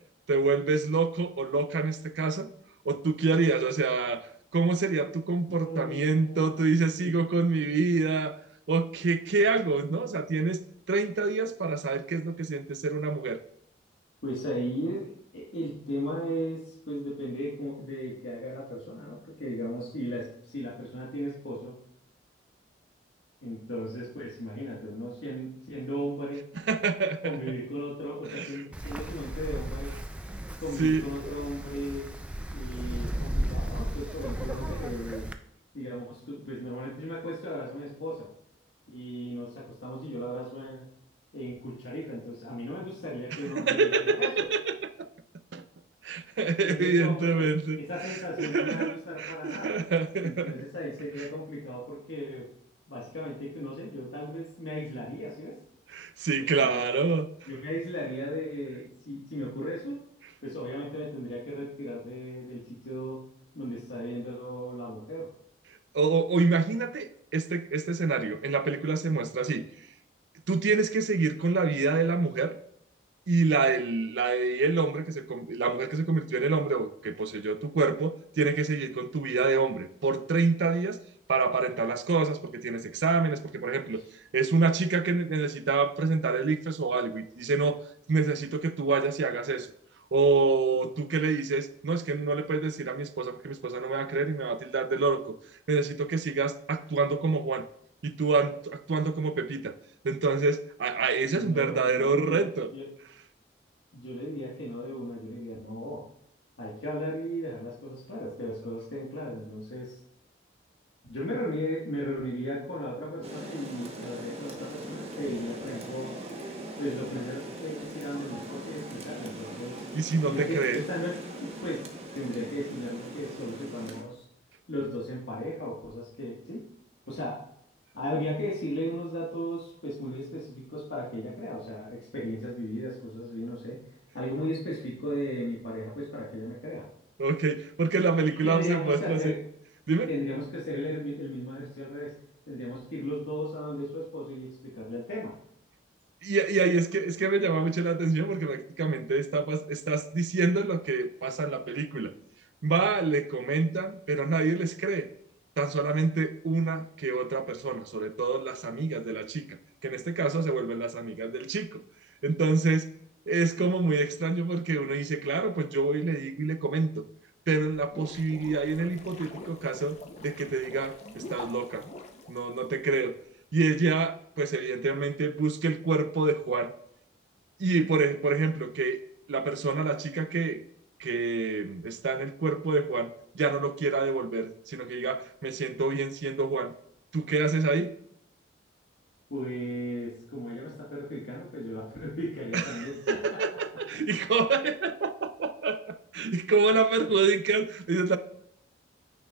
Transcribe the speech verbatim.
¿Te vuelves loco o loca en este caso? ¿O tú qué harías? O sea, ¿cómo sería tu comportamiento? Tú dices, sigo con mi vida. ¿O qué, qué hago? ¿No? O sea, tienes treinta días para saber qué es lo que siente ser una mujer. Pues ahí eh, el tema es, pues depende de, cómo- de qué haga la persona, ¿no? Porque digamos, si la, si la persona tiene esposo, entonces, pues imagínate, uno sien- siendo hombre, convivir con otro, o sea, siendo siendo su mente de hombre, convivir con Sí, otro hombre y es complicado, ¿no? Pues por ejemplo, no sé, eh, digamos, tú- pues normalmente yo me acuesto a abrazo a mi esposa y nos acostamos y yo la abrazo en, en cucharita, entonces a mí no me gustaría que un hombre haga eso. Entonces, no, pues evidentemente. esa sensación no me va a gustar para nada. Entonces ahí sería complicado porque básicamente, no sé, yo tal vez me aislaría, ¿sí ves? Sí, O sea, claro. yo me aislaría de, si, si me ocurre eso, pues obviamente me tendría que retirar de- del sitio donde está viendo la mujer. O, o imagínate este, este escenario. En la película se muestra así. Tú tienes que seguir con la vida de la mujer y la del la de el hombre que se la mujer que se convirtió en el hombre o que poseyó tu cuerpo tiene que seguir con tu vida de hombre por treinta días para aparentar las cosas, porque tienes exámenes, porque por ejemplo es una chica que necesita presentar el ICFES o algo y dice no, necesito que tú vayas y hagas eso. O tú que le dices, no, es que no le puedes decir a mi esposa porque mi esposa no me va a creer y me va a tildar de loco. Necesito que sigas actuando como Juan y tú actuando como Pepita. Entonces, a, a ese es un No, verdadero yo, reto. yo, yo le diría que no de una, yo le diría, no, hay que hablar y dejar las cosas claras, que las cosas queden claras. Entonces... Yo me reuniría, me reuniría con la otra persona y hablaría con la otra persona y te diría, por ejemplo, pues lo primero que tiene que ser a lo mejor que explicarme. Entonces, Y si no yo te que, yo cree, también, pues, tendría que decir algo que solo sepamos los dos en pareja o cosas que, sí. O sea, habría que decirle unos datos, pues, muy específicos para que ella crea, o sea, experiencias vividas, cosas así, no sé. Algo muy específico de mi pareja, pues, para que ella me crea. ok, porque en la Y película se tendríamos que muestra así. hacer, y Dime. tendríamos que hacer el, el mismo ejercicio al revés. Tendríamos que ir los dos a donde su esposo y explicarle el tema. Y, y ahí es que, es que me llama mucho la atención porque prácticamente está, estás diciendo lo que pasa en la película. Va, le comentan, pero nadie les cree. Tan solamente una que otra persona, sobre todo las amigas de la chica, que en este caso se vuelven las amigas del chico. Entonces, es como muy extraño porque uno dice, claro, pues yo voy y le digo y le comento. Pero en la posibilidad y en el hipotético caso de que te diga, estás loca, no, no te creo, y ella, pues evidentemente, busca el cuerpo de Juan. Y por, e- por ejemplo, que la persona, la chica que, que está en el cuerpo de Juan, ya no lo quiera devolver, sino que diga, me siento bien siendo Juan. ¿Tú qué haces ahí? Pues como ella me está perjudicando, pues yo la perjudicaría también. ¿Y cómo, ¿y cómo la perjudican?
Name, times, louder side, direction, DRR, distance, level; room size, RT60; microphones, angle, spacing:
voice 1, 0.3-2.5 2.9-8.4 8.7-10.6 10.9-13.4 26.7-27.4 28.3-28.5 30.8-31.0 43.3-45.1 45.5-45.6 46.0-50.5 51.2-51.3 55.9-57.3 65.9-69.7 70.5-72.6 73.3-81.0 81.3-84.0 84.3-87.8 88.1-89.7 90.1-95.4 95.7-97.7 98.0-99.7 100.0-102.7 119.9-120.8 137.2-139.3 139.9-140.1 146.2-152.1 152.6-155.1 155.6-161.8 162.2-162.9 163.3-167.0 167.5-171.9 172.3-173.2 173.5-176.7 177.6-179.0 179.3-180.6 181.0-186.7 187.1-187.9 192.5-198.2, right 4 dB, 75° right, 12 dB, 0.5 m, -27 dB
voice 2, 5.6-7.2 14.2-21.8 23.4-26.5 27.2-29.9 30.6-32.1 32.5-35.3 35.7-38.3 38.9-40.9 41.3-43.9 44.2-44.3 46.6-47.5 47.8-49.7 50.2-52.5 52.9-55.6 56.4-56.9 57.5-60.0 60.4-63.2 63.5-65.3 90.7-90.9 101.2-102.4 102.7-102.8 103.9-106.0 106.6-110.0 111.0-116.1 116.8-119.9 120.3-124.2 124.7-126.6 127.1-127.4 127.9-133.8 134.1-136.8 138.4-139.4 140.1-142.1 142.4-145.3 189.3-193.4, equal, 90° left, -5 dB, 1.5 m, -36 dB
Wind, 28.7-35.3, right 1 dB, 5° right, 0.3 m, -34 dB
Rain, 113.2-124.0, right 1 dB, 35° right, 0.9 m, -41 dB
sound 1, 167.7-173.0, left 2 dB, 35° left, 0.6 m, -44 dB
9.2 x 6.3 x 2.3 m, 0.71 s
head